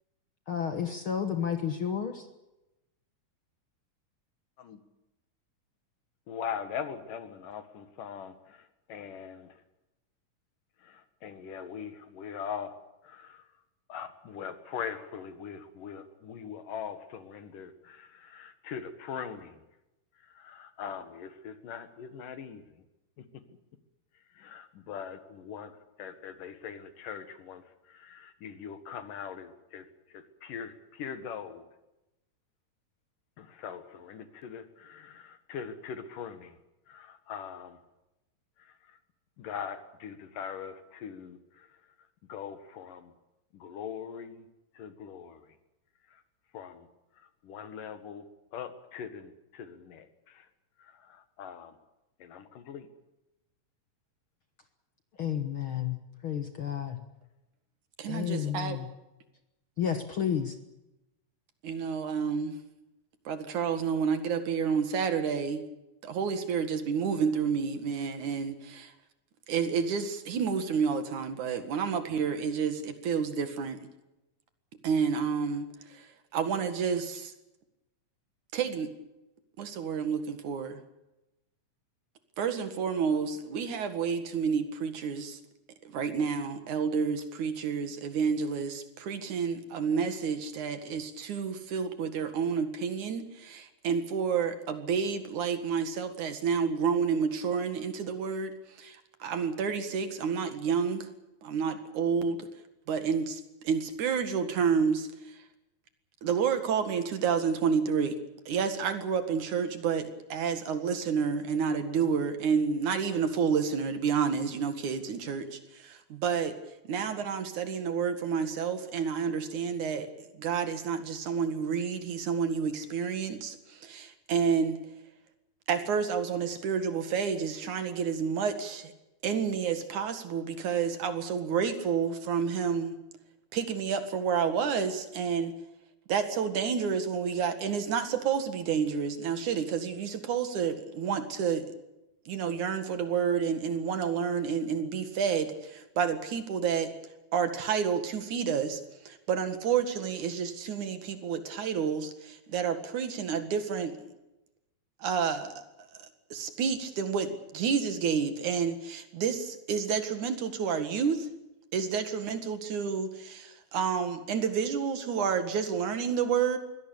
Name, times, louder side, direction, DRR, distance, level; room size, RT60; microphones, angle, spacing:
voice 1, 0.5-2.2 55.2-56.0 56.2-57.0 58.1-58.9 59.8-60.5, left 8 dB, 50° left, 8 dB, 1.7 m, -31 dB
voice 2, 6.3-9.6 10.8-12.8 13.0-13.5 13.9-19.6 20.1-22.8 23.2-23.4 24.1-31.7 33.4-36.6 36.9-37.8 38.6-39.0 39.4-43.1 43.5-44.5 44.7-45.6 46.1-46.2 46.5-46.9 47.1-50.5 50.8-51.8 52.2-52.9, left 7 dB, 75° left, 10 dB, 3.3 m, -42 dB
voice 3, 58.0-58.9 61.6-62.6 63.2-65.6 66.0-68.9 69.5-73.8 74.8-77.3 78.5-78.9 79.6-80.8 82.4-85.4 85.8-101.1 101.4-102.5 102.9-105.4 106.2-108.2 108.5-116.6 116.8-124.8 125.7-128.9 129.2-133.0 133.5-135.6 136.1-141.7 142.3-146.9 147.3-154.1 155.0-155.6 156.0-161.3 161.7-166.6, right 6 dB, 65° right, 9 dB, 3.2 m, -30 dB
22.5 x 17.5 x 8.6 m, 0.94 s
omnidirectional pair, 3.8 m